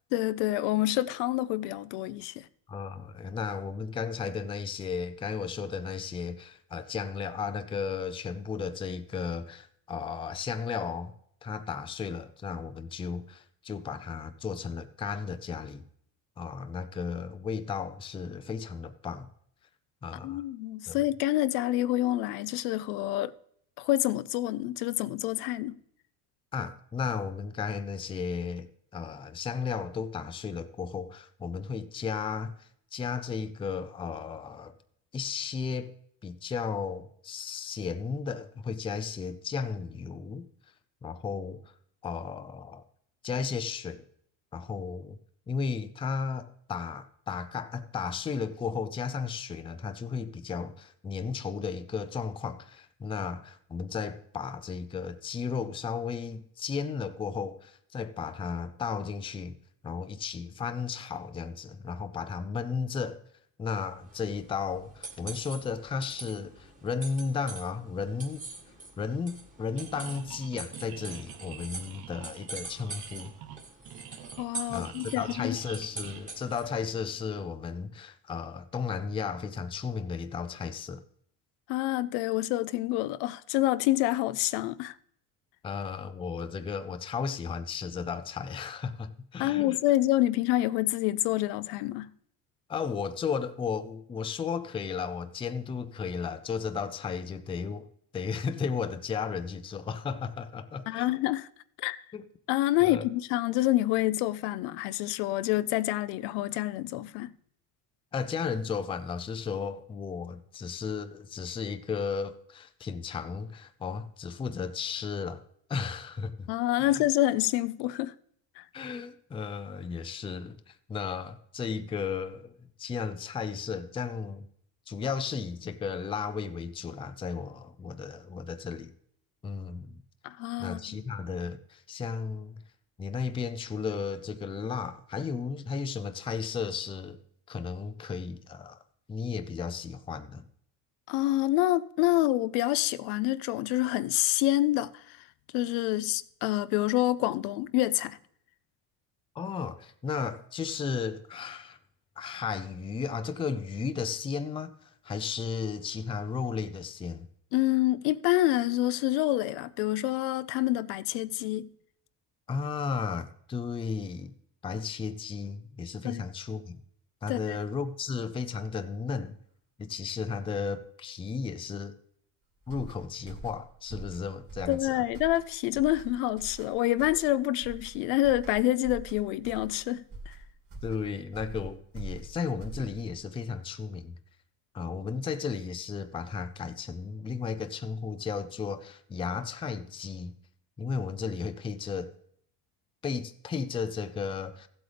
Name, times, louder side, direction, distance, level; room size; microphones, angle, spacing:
voice 1, 0.1-2.5 20.2-23.3 23.8-25.8 74.4-75.6 81.7-84.9 89.4-92.1 100.9-101.5 101.8-102.0 102.5-107.3 116.5-118.1 118.6-118.7 130.2-131.0 141.1-145.2 145.5-148.2 157.5-161.7 166.0-166.2 167.3-167.6 174.7-180.4, left 16 dB, 80° left, 0.5 m, -27 dB
voice 2, 2.7-11.1 11.4-15.8 16.4-19.3 20.0-20.4 20.9-21.0 26.5-28.7 28.9-34.7 35.1-36.0 36.2-40.5 41.0-41.6 42.0-42.8 43.2-44.0 44.5-45.2 45.5-59.6 59.8-63.2 63.6-68.5 69.0-73.3 74.7-81.0 85.6-89.8 92.7-97.9 98.1-101.1 102.1-102.2 102.8-103.1 108.1-115.4 115.7-116.5 116.8-117.0 118.7-124.5 124.9-128.9 129.4-130.0 130.6-132.6 133.0-137.2 137.5-138.8 139.1-140.5 149.4-151.8 152.2-157.3 162.5-164.3 164.6-166.8 167.2-169.4 169.8-172.0 172.7-175.0 180.8-184.2 184.7-190.3 190.8-192.1 193.0-194.7, left 6 dB, 15° left, 0.4 m, -34 dB
sound 1, 64.0-76.8, right 3 dB, 20° right, 1.6 m, -44 dB
sound 2, 69.8-77.2, right 10 dB, 85° right, 0.9 m, -47 dB
sound 3, 172.6-183.2, right 2 dB, 35° right, 2.4 m, -44 dB
15.0 x 8.0 x 3.3 m
cardioid pair, 130°, 39 cm